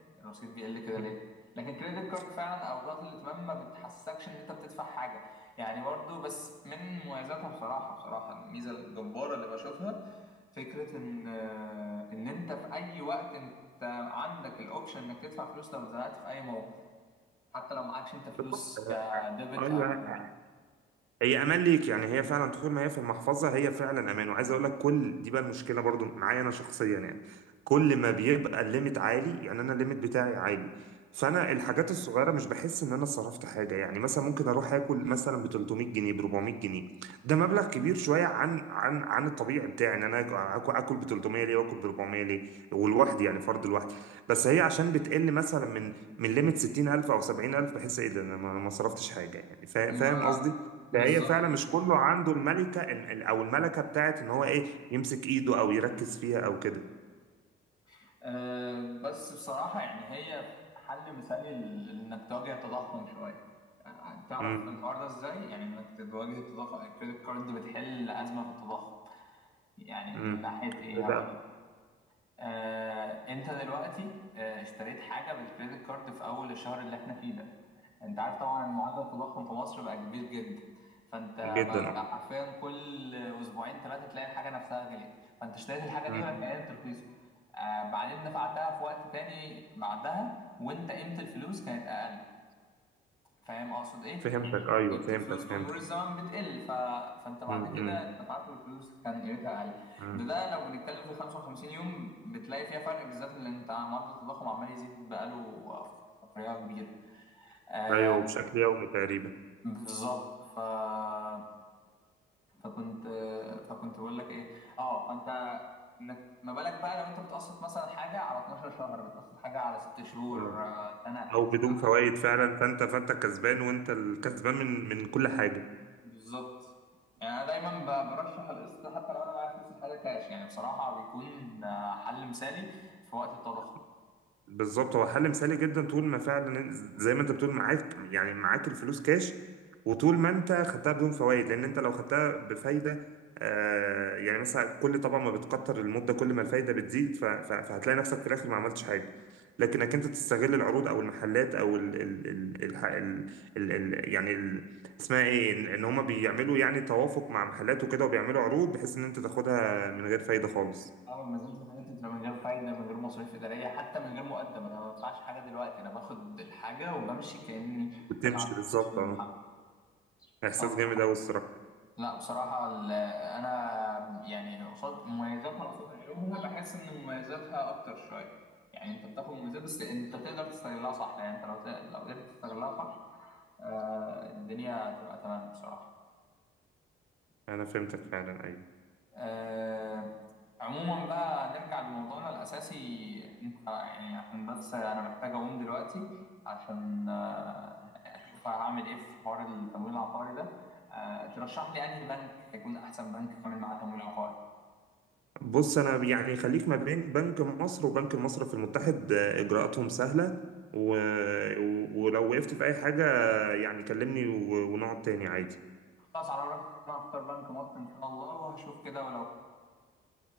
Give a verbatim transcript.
انا مسكت بيقل كده ليه؟ لكن كريدت كارد فعلا او وزاره الائتمان ما بتحسسكش ان انت بتدفع حاجه يعني برضو. بس من مميزاتها بصراحه بصراحه الميزه الجباره اللي بشوفها فكره ان ان انت في اي وقت انت عندك الاوبشن انك تدفع فلوس لو اتزنقت في اي موقف، حتى لو معكش انت فلوس كديبت. ايوه هي امان ليك يعني، هي فعلا طول ما هي في المحفظه هي فعلا امان. وعايز اقول لك كل دي بقى المشكله برضو معايا انا شخصيا يعني، كل ما بيبقى الليميت عالي يعني انا الليميت بتاعي عالي، فانا الحاجات الصغيره مش بحس ان انا صرفت حاجه. يعني مثلا ممكن اروح اكل مثلا ب تلتمية جنيه ب اربعمية جنيه، ده مبلغ كبير شويه عن عن عن الطبيعي بتاعي ان انا اكل اكل ب تلتمية ليه واكل ب اربعمية ليه والواحد يعني فرد لوحدي. بس هي عشان بتقل مثلا من من ليميت ستين الف او سبعين الف بحس ايه ده انا ما ما صرفتش حاجه يعني. فا- فاهم قصدي؟ فهي بالظبط. فعلا مش كله عنده الملكه ال- ال- او الملكه بتاعت ان هو ايه يمسك ايده او يركز فيها او كده. أه بس بصراحة يعني هي حل مثالي ل- انك تواجه التضخم شوية. يعني تعرف امم الحوار ده ازاي؟ يعني انك تواجه التضخم، الكريدت كارد بتحل أزمة في التضخم. يعني من امم ناحية ايه؟ هقول لك. لا آه، انت دلوقتي آه، اشتريت حاجة بالكريدت كارد في اول الشهر اللي احنا فيه ده. انت عارف طبعا ان معدل التضخم في مصر بقى كبير جدا، فانت جدا بقى اه. حرفيا كل اسبوعين ثلاثة تلاقي الحاجة نفسها غليت، فانت اشتريت الحاجة دي وهي امم كانت رخيصة. آه بعدين دفعتها في وقت تاني بعدها وانت قيمة الفلوس كانت اقل. فاهم اقصد ايه؟ فهمتك، ايوه قيمة الفلوس فهمتك بمرور فهمتك. الزمن بتقل ف... فانت بعد كده امم دفعت الفلوس كان قيمتها اقل. ده امم ده لو بنتكلم في خمسة وخمسين يوم بتلاقي فيها فرق، بالذات اللي انت معدل التضخم عمال يزيد بقاله فترة كبيرة. ايوه آه وبشكل يومي تقريبا. بالظبط. ف فكنت فكنت بقول لك ايه، اه فانت انك ما بالك بقى لو انت بتقسط مثلا حاجه على اتناشر شهر، بتقسط حاجه على ست شهور، اه آه، سنه. او بدون فوائد فعلا، فانت فانت كسبان وانت الكسبان من من كل حاجه. بالظبط. يعني انا دايما ب- برشح القسط حتى لو انا معايا فلوس الحاجه كاش، يعني بصراحه بيكون آه، حل مثالي في وقت التضخم. بالظبط، هو حل مثالي جدا طول ما فعلا زي ما انت بتقول معاك يعني معاك الفلوس كاش، وطول ما انت خدتها بدون فوائد. لان انت لو خدتها بفايده آه يعني مثلا كل طبعا ما بتكتر المده كل ما الفايده بتزيد، ف- ف- فهتلاقي نفسك في الاخر ما عملتش حاجه. لكنك انت تستغل العروض او المحلات او ال ال ال ال ال ال ال يعني ال اسمها ايه ان إن هما بيعملوا يعني توافق مع محلات وكده وبيعملوا عروض بحيث ان انت تاخدها من غير فايده خالص. اه ما نزلت الحاجات دي بتبقى من غير فايده، من غير مصاريف اداريه، حتى من غير مقدم. انا ما بدفعش حاجه دلوقتي، انا باخد الحاجه وبمشي كاني بتمشي دفعت فلوس بالظبط من اه. المحل. احساس جامد قوي الصراحه. لا بصراحة ال- أنا يعني قصاد مميزاتها قصاد عيوبها بحس إن مميزاتها أكتر شوية. يعني أنت بتاخد مميزات بس أنت تقدر تستغلها صح. يعني أنت لو ت- لو قدرت تستغلها صح آه، الدنيا هتبقى تمام بصراحة. انا فهمتك فعلا ايوه. آه، عموما بقى نرجع لموضوعنا الأساسي. أنت يعني عشان بس أنا محتاج أقوم دلوقتي عشان آه، أشوف هعمل إيه في حوار التمويل العقاري ده. آه، ترشح لي أنهي بنك هيكون أحسن بنك أعمل معاه تمويل عقاري؟ بص انا يعني خليك ما بين بنك مصر وبنك المصرف المتحد، آه، اجراءاتهم سهله و... و- ولو وقفت في اي حاجه يعني كلمني و... ونقعد تاني عادي. خلاص على رأيك، انا هختار بنك مصر ان شاء الله وهشوف كده، ولو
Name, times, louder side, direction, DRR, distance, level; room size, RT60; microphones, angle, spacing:
voice 1, 0.2-1.2 1.6-10.2 10.5-13.5 13.8-16.7 17.5-20.2 49.9-50.4 50.9-51.3 57.9-63.4 63.8-69.5 69.8-71.4 72.4-77.5 78.0-87.2 87.5-92.2 93.4-94.6 95.1-105.9 106.3-108.2 109.6-111.4 112.6-115.7 116.0-121.3 121.7-121.9 126.0-126.7 127.2-133.7 161.1-168.5 168.7-169.3 170.6-170.7 172.0-178.3 178.7-185.9 189.1-190.2 190.6-196.1 196.5-204.4 216.1-219.2, left 2 dB, 20° left, 2 dB, 1.9 m, -39 dB
voice 2, 18.8-19.2 19.6-20.3 21.2-27.4 27.7-30.7 31.2-42.4 42.7-50.5 50.9-56.8 64.4-64.6 70.1-70.4 70.9-71.2 81.4-82.0 86.1-86.2 94.2-95.7 97.5-98.0 100.0-100.2 107.9-109.3 120.3-120.6 121.3-125.6 134.5-139.3 139.9-143.0 143.4-149.1 149.6-154.6 155.0-160.9 168.2-169.2 170.4-171.4 187.5-188.6 205.4-210.3 210.7-215.5, right 9 dB, 80° right, 12 dB, 0.6 m, -30 dB
12.0 x 9.8 x 3.7 m, 1.5 s
cardioid pair, 90°, 20 cm